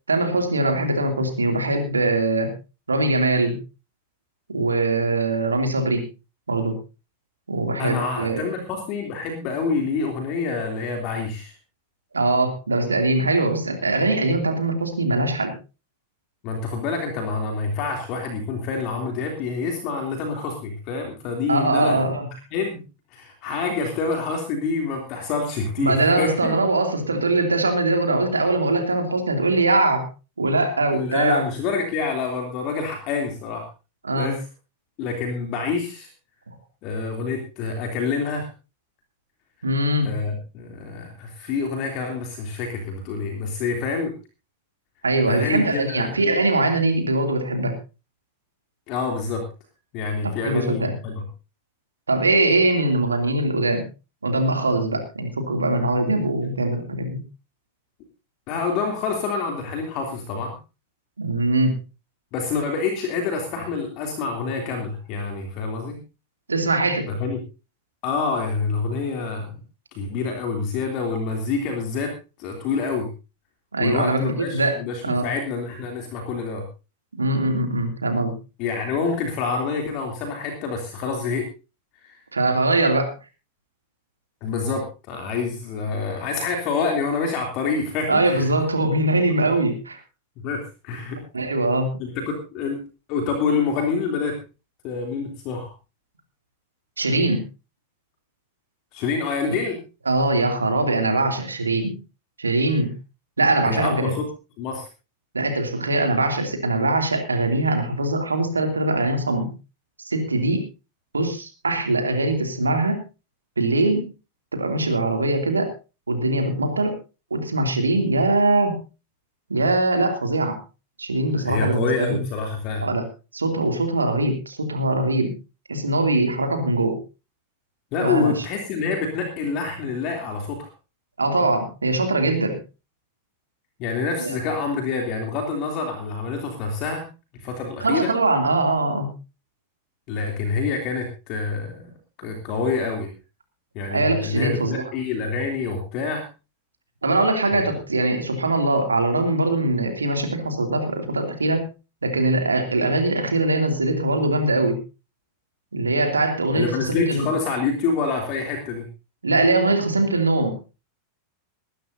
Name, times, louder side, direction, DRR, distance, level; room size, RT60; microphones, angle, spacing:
voice 1, 0.1-2.5 2.9-3.6 4.5-6.0 6.5-6.8 7.5-8.4 12.1-15.5 21.5-22.3 25.8-30.1 30.4-31.4 34.0-34.3 39.6-40.1 45.0-47.7 50.4-51.0 52.1-53.8 54.2-57.2 61.2-61.8 66.5-67.1 73.7-74.8 75.0-75.3 77.2-78.3 82.3-83.1 88.1-90.0 91.3-91.9 97.0-97.4 100.1-101.9 102.4-102.9 103.4-104.1 105.3-109.5 110.0-110.7 111.1-113.0 113.6-114.1 114.5-115.7 116.1-116.9 117.3-118.8 119.5-120.6 121.0-122.2 122.8-123.0 123.3-125.3 125.7-127.0 128.0-128.4 131.2-132.6 134.2-134.4 137.8-139.1 143.9-144.8 147.0-151.6 152.0-154.8 155.7-157.3 159.2-160.5, right 2 dB, 75° right, 5 dB, 2.8 m, -22 dB
voice 2, 7.8-11.5 16.4-22.0 22.5-22.8 23.1-26.6 30.9-33.7 34.1-34.4 35.0-36.1 36.8-38.5 40.0-44.1 45.3-46.2 48.9-49.5 49.9-51.2 58.5-60.5 62.3-66.0 67.1-67.4 68.0-69.6 69.9-73.1 73.8-76.6 78.6-81.5 82.0-82.2 84.4-88.5 89.3-89.4 90.4-91.2 92.0-92.8 93.1-94.4 94.8-95.7 98.9-99.8 103.6-104.3 104.6-104.9 121.3-122.9 127.9-130.7 133.8-137.0 137.4-138.1 140.1-141.9 142.2-143.1 143.7-146.3 147.5-147.6 156.5-158.8, left 4 dB, 40° left, 2 dB, 3.1 m, -27 dB
20.0 x 14.5 x 2.8 m, 0.31 s
figure-of-eight pair, 90°, 0 cm